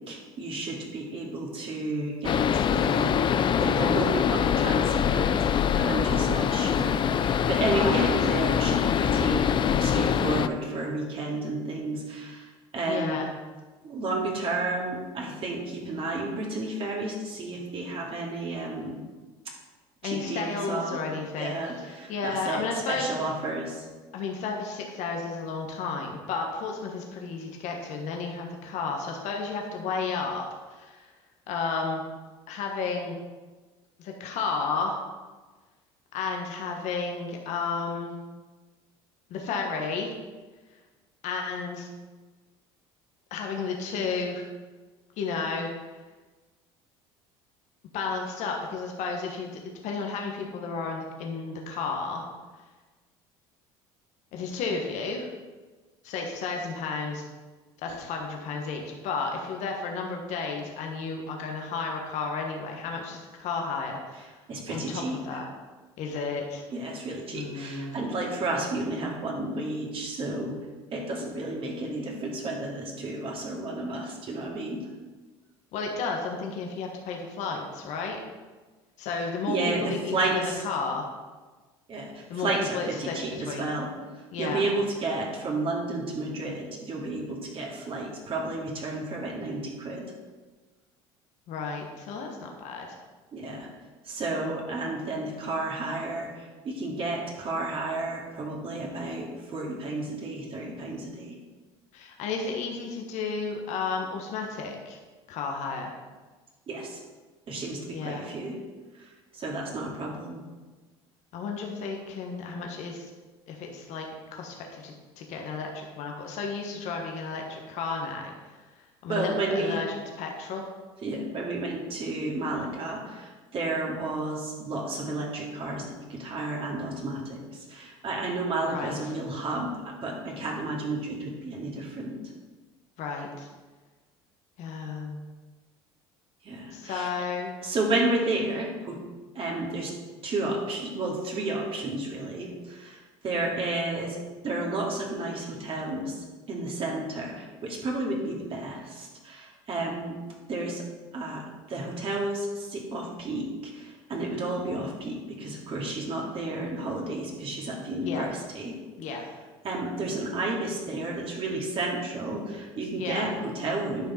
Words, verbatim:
you should be able to but anyway, um, should be pretty straightforward for a weekend and things. Um, Yeah. Longer term, I think keep an eye on Brittany Ferries to see if they have any um, Any cheap deals sales or on. anything? Yeah, Yeah, that's I mean, like I special suppose, offers. I mean, thirty-six hours is a long time, but Portsmouth is pretty easy to get to, and then you have the car. So I suppose you have to weigh up um, having the car and having um, the ferry and having the two, you know, balanced up. Because I suppose if you, depending on how many people there are in, in the car, if there's two of you, say it's a thousand pounds, that's five hundred pounds each. But if you're there for a number of days and you are going to hire a car anyway, how much is the car hire It's on pretty top of cheap. that? Is it? Yeah, it's really cheap. Mm. And like for us, we only have one wage, so it doesn't really make any difference whether there's two of us or one of us. Do you know what I mean? Well, it does. I'm thinking if you have to pay for flights, right? So the more Yeah, people the that you have in the flights. car, Yeah, the more flights people are it's pretty split cheap as between. well. You'll be Yeah. able to get from London to Madrid. You'll be able to get flights, probably return for about ninety quid. Right. So that's not bad. Yeah. So, and then the car hire, you can get car hire probably about forty pounds a day, thirty pounds a day. And is it easy to do um, automatic car hire? Yes, there seems to be quite Yeah. a few, so that's not a problem. I wonder if they can, how much it is, if it's like cost effective to, to get an electric one. I've got so used to driving an electric car now. I'm a Well, little when bit we allergic to petrol. yeah, when we went to Malaga, there was lots of electric cars that you could hire and automatics. I, I know Malaga is a Right. real hub, but I can't imagine Madrid would be any different. Right. Um, Yeah. so, So when we're there, um, there's two options, well, three options really. There is, there are lots of nice hotels in the centre, which probably would be the best. Um, there's uh, the hotels sit off peak, and it would all be off peak because, of course, she's not there in holidays because she's at the yeah, university. yeah, Um, there's an Ibis there that's really central. You can yeah. get hotel rooms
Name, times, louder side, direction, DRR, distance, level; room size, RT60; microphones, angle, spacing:
voice 1, 0.1-2.4 2.7-3.2 3.6-9.5 9.8-13.2 13.8-19.0 20.0-21.0 21.4-23.8 64.5-65.2 66.7-70.6 70.9-74.9 79.2-80.6 81.9-90.1 93.3-93.7 94.0-101.4 106.7-107.0 107.5-108.6 108.9-110.4 119.1-119.8 121.0-125.8 126.1-132.2 136.4-137.1 137.6-139.0 139.3-139.9 140.2-144.2 144.4-146.2 146.5-150.2 150.5-150.9 151.1-151.4 151.7-158.8 159.6-164.1, right 2 dB, 45° right, -2 dB, 2.5 m, -32 dB
sound 1, 2.2-10.5, left 8 dB, 35° left, 0.4 m, -24 dB
voice 2, 7.7-8.1 12.9-13.3 20.0-23.1 24.1-31.1 31.5-32.0 32.5-33.1 34.0-35.0 36.1-38.1 39.3-40.1 41.2-41.9 43.3-44.4 45.2-45.7 47.9-52.2 54.3-55.3 56.0-57.2 57.8-64.4 64.7-65.4 66.0-66.6 67.3-67.9 75.7-78.2 79.0-81.1 82.3-83.2 83.5-83.7 84.3-84.6 91.5-92.9 101.9-105.0 105.3-105.9 107.9-108.3 111.3-113.1 113.5-119.9 120.2-120.7 128.7-129.0 133.0-133.5 134.6-135.2 136.7-137.6 158.0-158.3 159.0-159.2 163.0-163.3, left 4 dB, 60° left, 1 dB, 1.3 m, -32 dB
10.5 x 5.7 x 4.3 m, 1.3 s
hypercardioid pair, 70°, 13 cm